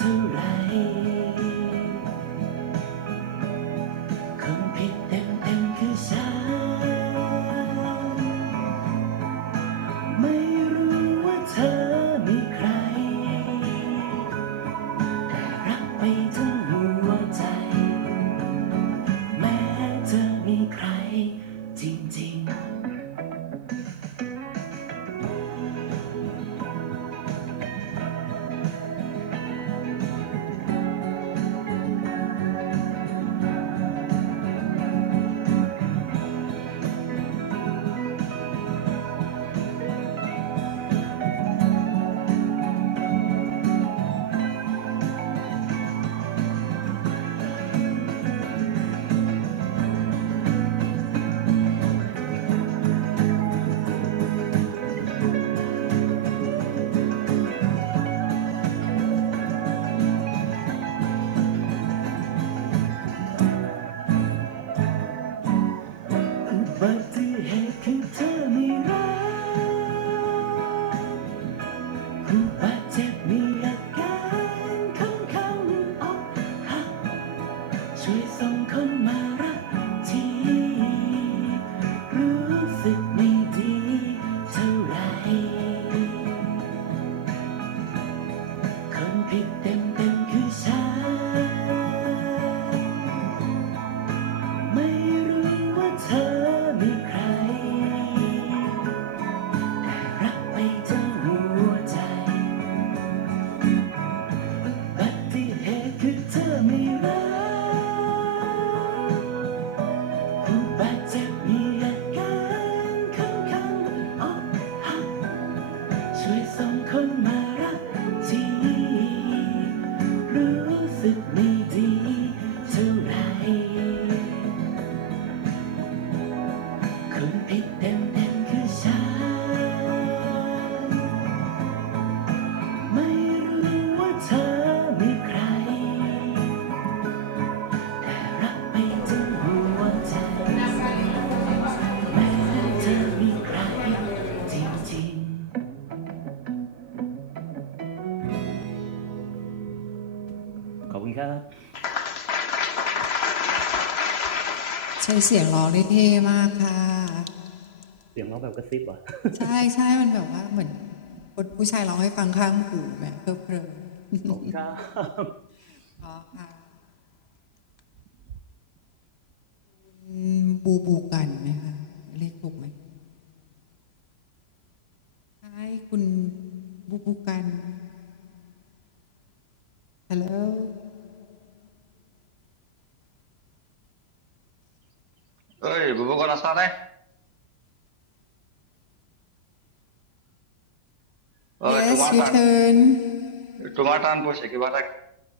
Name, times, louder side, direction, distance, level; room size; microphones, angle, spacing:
voice 1, 0.0-151.8 158.2-159.5 164.3-165.3, right 10 dB, 60° right, 1.0 m, -26 dB
sound 1, 138.9-145.0, left 4 dB, 65° left, 2.4 m, -30 dB
voice 2, 151.7-158.0 159.4-164.7 166.0-166.6 170.0-173.1 175.4-178.2 180.1-181.3 191.6-193.8, left 7 dB, 50° left, 0.8 m, -24 dB
voice 3, 185.6-186.7 191.6-192.4 193.6-194.8, right 6 dB, 75° right, 1.8 m, -23 dB
20.0 x 12.0 x 4.6 m
omnidirectional pair, 2.0 m